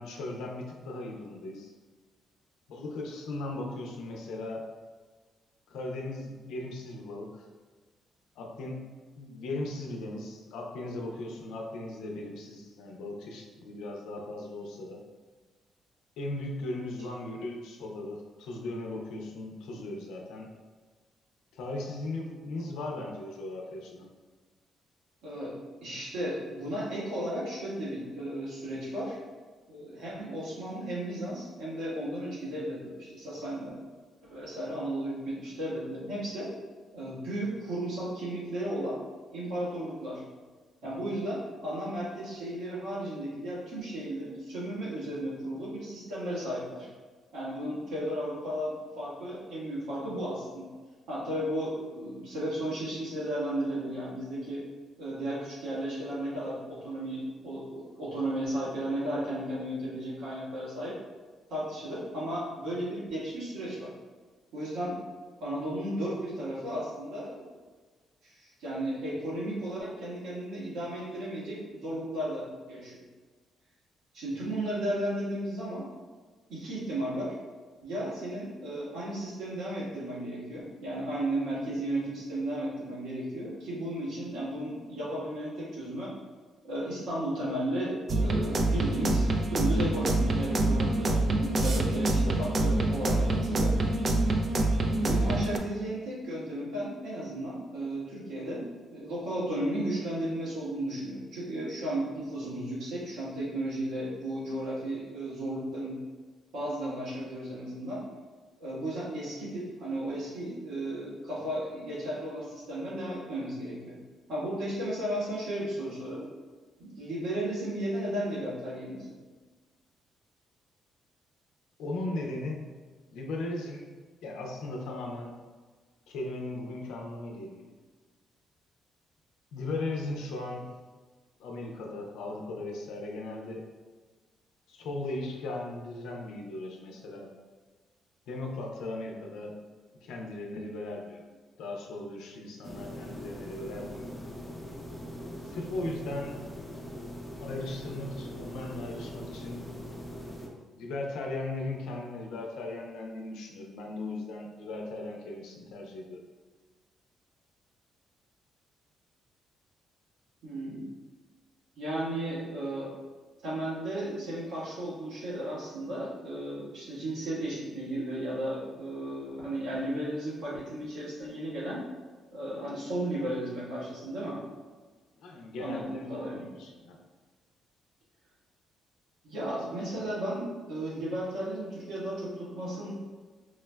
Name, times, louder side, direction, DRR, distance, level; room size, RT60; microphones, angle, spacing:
voice 1, 0.0-1.7 2.7-4.6 5.7-7.5 8.4-8.8 9.2-15.0 16.2-20.5 21.5-24.1 121.8-122.6 123.1-123.9 124.2-125.3 126.1-127.6 129.5-130.7 131.4-133.6 134.7-137.3 138.3-139.5 140.0-141.2 141.6-144.1 145.4-146.4 147.4-149.7 150.8-156.2 175.2-177.0 179.5-179.6 179.9-180.0, left 2 dB, 90° left, 1 dB, 0.5 m, -37 dB
voice 2, 25.2-25.5 25.8-29.2 29.7-33.8 34.3-36.5 36.9-39.0 39.3-40.2 40.8-46.9 47.3-50.6 51.1-54.6 55.0-60.9 61.5-63.9 64.5-64.9 65.4-67.6 68.2-73.0 74.1-75.8 76.5-77.3 77.8-86.1 86.6-93.7 95.0-98.6 98.9-106.0 106.5-108.0 108.6-114.0 114.3-116.3 116.8-119.1 160.4-160.9 161.7-162.9 163.4-171.8 172.3-174.4 175.6-176.5 179.2-182.9, right 1 dB, 85° right, -7 dB, 1.3 m, -34 dB
sound 1, 88.1-95.6, right 2 dB, 45° right, 0.3 m, -26 dB
sound 2, 142.6-150.5, equal, 10° left, 0.6 m, -41 dB
4.5 x 2.2 x 2.2 m, 1.4 s
cardioid pair, 90°, 0 cm